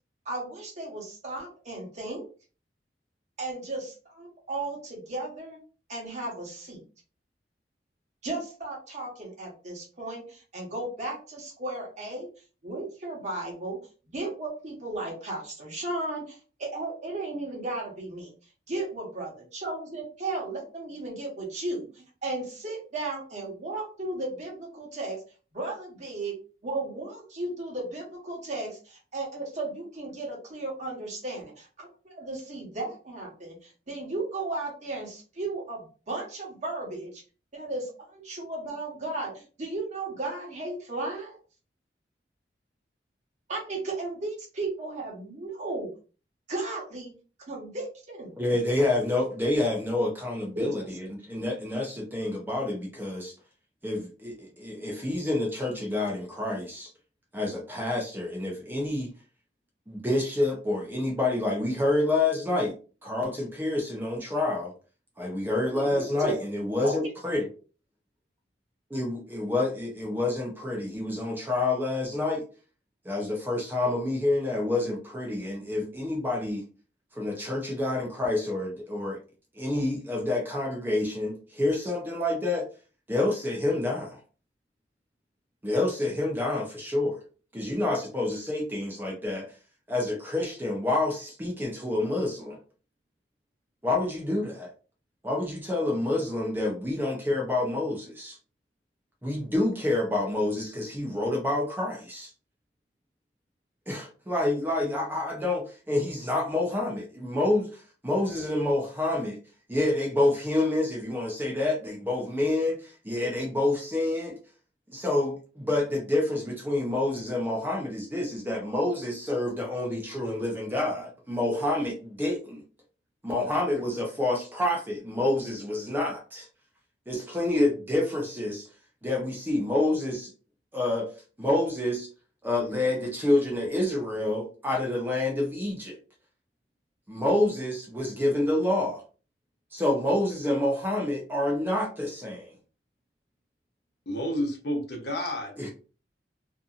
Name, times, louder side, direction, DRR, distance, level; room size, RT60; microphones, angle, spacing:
voice 1, 0.2-2.2 3.4-5.6 5.9-6.8 8.2-12.3 12.6-13.8 14.1-18.3 18.7-25.2 25.5-26.3 26.6-37.2 37.5-41.4 43.5-45.9 46.5-47.1 47.5-48.3 50.5-50.8 65.7-66.4 66.8-67.1, right 2 dB, 40° right, -1 dB, 1.1 m, -35 dB
voice 2, 48.4-53.3 53.8-56.9 57.3-59.1 59.9-62.7 63.0-64.7 65.2-67.5 68.9-72.4 73.0-76.6 77.1-79.2 79.5-82.7 83.1-84.2 85.6-87.2 87.5-89.6 89.9-92.6 93.8-94.7 95.2-98.4 99.2-102.3 103.9-109.4 109.7-114.4 114.9-122.6 123.2-126.5 127.1-128.7 129.0-130.3 130.7-131.1 131.4-132.1 132.4-136.0 137.1-139.0 139.7-142.5 145.6-145.7, left 2 dB, 10° right, -1 dB, 0.5 m, -28 dB
voice 3, 144.1-145.7, equal, 65° left, 2 dB, 0.8 m, -30 dB
2.7 x 2.5 x 2.4 m, 0.36 s
head